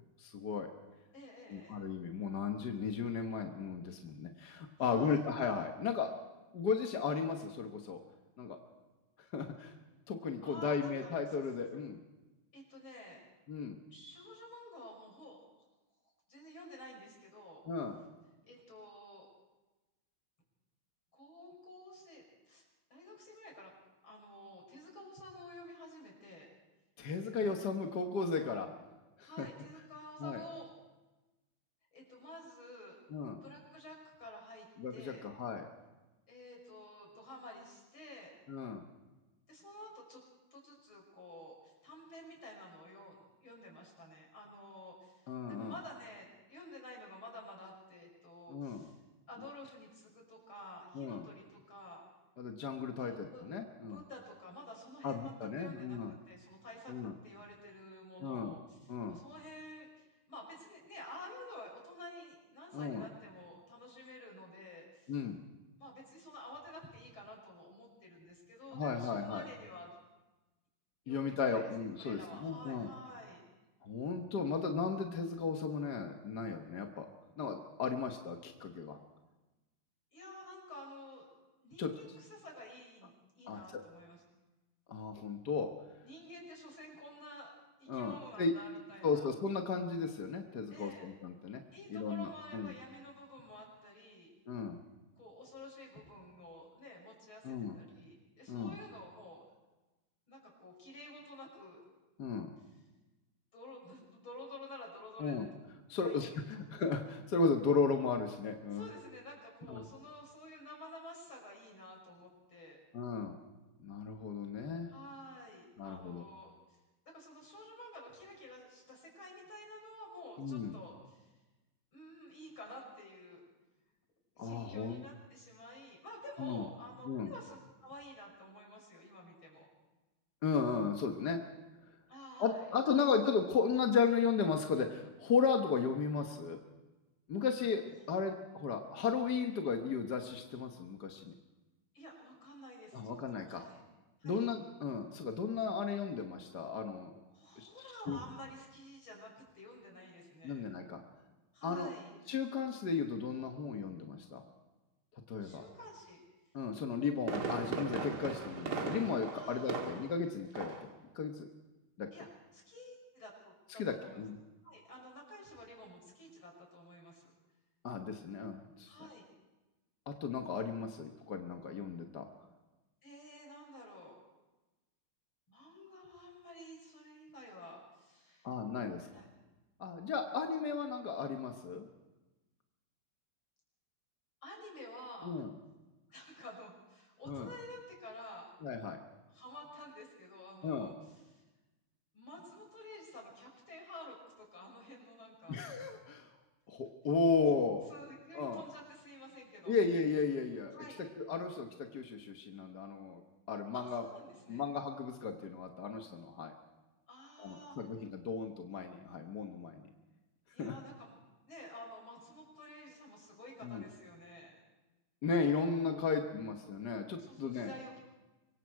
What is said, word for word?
すごい。ええええうん、ええ。ある意味、もうなんじゅうにじゅうねんまえのものですもんね。あ、ごめんなさい、はいはい。なんか、ご自身あります？それこそ。なんか、特にこうああ、なんか、題名、タイトルでうん。えっとね、うん。少女漫画はもう、ほ全然読んでないんですけど、うん。えっと高校生、大学生ぐらいから、あの、手塚治虫を読み始めて手塚治虫、高校生から。はい、手塚治はい。虫をえっと、まず、うん。ブラック・ジャックから入っブラック・ジャック、て、はい。えっと、どハマりしてうん。で、その後ちょっとずつこう、短編みたいなのをよ読んでましたね。あの、うでもまんうん。だね、読んでないのがまだまだあって、えっと、うん。アドルフに告ぐとか、火うん。の鳥とか、あとジャングル大帝とかブね。うん。ブッダとか、まだそのあ、辺全くブッダね。読んでなうん。くて、その大作っうん。て言われてるものうん。を、ま、うん。その辺、ま、別にね、ああいうのは大人に何歳になうん。っても楽しめるので、うん。ま、別にそんな慌てなくていいかなとも思ってるんですけど、ではいもそれはいはい。なりには読読みたいよみたいですね、うん、そうですよね。彼らは。はいうん。はい。ほんと、またなんで手塚治虫ね、なんやろね、やっぱ、なんかありました？きっかけが。いや、なんかあの、人ちょっと、間臭さがいいいいあ、なちょと思います。ああ、ほんと。人間って所詮こんな生きうん。物なんで、だみたいそうそう、な。そんな感じですよね、手塚治虫ええ。さんってね。いいところいろんなうん。もあれば闇の部分もあったり、うん。こう恐ろしい部分をね、持ち合わせてうん。たり、で、うん。そういうのをもう、なんかこう綺麗事なくうん。ドロドロドロならドロドロでうん。それ 書いてそれこそドロロもあるしね。うん。そうですね、なんかこう、うん。その、そういう生々しさがいいなと思って。うん。なるほどね。はい。あなるほど。の、だからその少女漫画のキラキラした世界みたいなのはもううん。ちょっと、うーん、いいかなっていうああ、心境ほんになってしまい、まあ、でうん。も、あの、うん。絵はすご可愛いなって思いますよ、今見ても。うんうん、そうですね。ああ、あはい。あとなんかちょっとこんなジャンル読んでますかで、ホラーとか読みます？昔、あれ、ほら、ハロウィーンとかいう雑誌知ってます？昔に。いや、わかんないです、あ、分ちょっと。かんないか。はい。はい。どんなうん、そうか、どんなあれ読んでました？あの、ホラーはあんまり好きじゃなくて読んでないです読んね。でないか。あの、はい。週刊誌で言うとどんな本を読んでました？例え週ば。刊誌。うん、そのリボン、あ、じゃ撤回していいんだ。リボンはかあれだっけ、にかげつにいっかいだっけ？いっかげつだっいや、け？月一だとだ好きだっけ？と思います。うん。はい、あの、仲良しもリボンも月一だったと思います。あ、ですね、うん。そしたらはい。あとなんかあります？他になんか読んでた。ええ、なんだろう。漫画はあんまりそれ以外はあ、ないですか。読んでない。あ、じゃあ、アニメはなんかあります？アニメは、うん。なんかあの、大人になうん。ってからはいはい。ハマったんですけど、あうん。の、松本零士さんのキャプテンハーロックとか、あの辺のなんか、ほおお。すいません、急に飛んじゃってすいませんけど。いえいえいえいえいえ、はい。北九あの人北九州出身なんで、あの、あれあ、漫画そうなんですね。漫画博物館っていうのがあって、あの人の、はい、あの、ああ。作品がドーンと前に、はい、門の前に。いや、なんか、ね、あの、松本零士さんもすごいうん。方ですよね。ね、いろんな書いてますよね。ちょっそうそう、時とね、代を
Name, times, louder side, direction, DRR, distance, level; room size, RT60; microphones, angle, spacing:
voice 1, 0.2-0.7 1.5-6.2 6.5-8.0 8.4-8.6 9.3-9.7 10.1-12.0 13.5-13.8 17.7-18.0 27.0-28.7 29.2-29.5 30.2-30.4 33.1-33.4 34.8-35.7 38.5-38.8 45.3-45.7 48.5-48.9 50.9-51.3 52.4-54.0 55.0-56.1 56.9-57.1 58.2-58.5 58.9-59.2 62.7-63.1 65.1-65.4 68.7-69.4 71.1-72.9 73.8-77.1 77.4-79.0 81.8-81.9 83.5-83.8 84.9-85.7 87.9-88.5 89.0-91.6 91.9-92.7 94.5-94.8 97.4-97.8 98.5-98.8 102.2-102.5 105.2-105.5 105.9-108.9 109.7-109.8 112.9-113.4 113.8-114.9 115.8-116.2 120.4-120.7 124.4-125.0 126.4-126.6 127.1-127.3 130.4-131.4 132.4-136.6 137.3-141.3 142.9-143.6 144.2-147.1 147.6-147.7 148.1-148.2 150.4-151.0 151.6-151.9 152.3-154.4 155.3-155.6 156.5-160.7 161.1-161.5 162.0-162.1 163.7-164.4 167.8-168.9 170.1-172.2 178.4-179.1 179.8-181.9 185.2-185.5 187.3-187.5 188.6-189.0 190.6-190.9 195.5-196.3 196.7-197.9 198.3-198.6 199.7-200.7 201.2-203.2 203.5-204.0 204.5-206.5 207.4-209.8 210.6-210.7 213.6-213.8 215.2-217.7, left 5 dB, 55° left, 4 dB, 1.7 m, -35 dB
voice 2, 1.1-1.8 4.8-5.2 10.4-11.1 12.5-13.2 13.9-15.7 16.3-17.6 18.5-19.3 21.1-22.6 22.9-23.7 24.0-26.5 29.2-30.7 31.9-33.0 33.4-35.3 36.3-38.3 39.5-40.2 40.5-49.0 49.3-52.0 53.0-53.4 53.9-65.2 65.8-69.9 71.0-71.7 72.0-73.4 80.1-81.3 81.6-84.2 86.0-87.5 87.8-89.3 90.7-91.1 91.7-94.3 95.2-99.4 100.3-101.8 102.6-102.7 103.5-105.4 105.9-106.4 108.7-112.8 114.9-116.8 117.1-121.3 121.9-123.5 124.3-129.7 132.1-133.0 141.9-143.8 144.2-144.4 147.3-150.6 151.5-152.1 155.4-156.2 159.3-160.1 162.1-164.2 164.6-167.3 168.9-169.2 173.0-174.2 175.5-179.3 184.4-185.3 186.1-188.5 189.3-191.4 192.1-195.6 197.9-199.8 200.7-201.0 203.7-204.6 207.1-207.9 210.5-211.2 211.5-214.6 215.8-216.1 217.2-218.0, left 1 dB, 75° left, 0 dB, 6.7 m, -51 dB
Fireworks, 156.8-160.2 160.6-160.9 161.3-161.4, right 4 dB, 50° right, 2.4 m, -38 dB
25.0 x 23.0 x 4.7 m, 1.1 s
omnidirectional pair, 2.3 m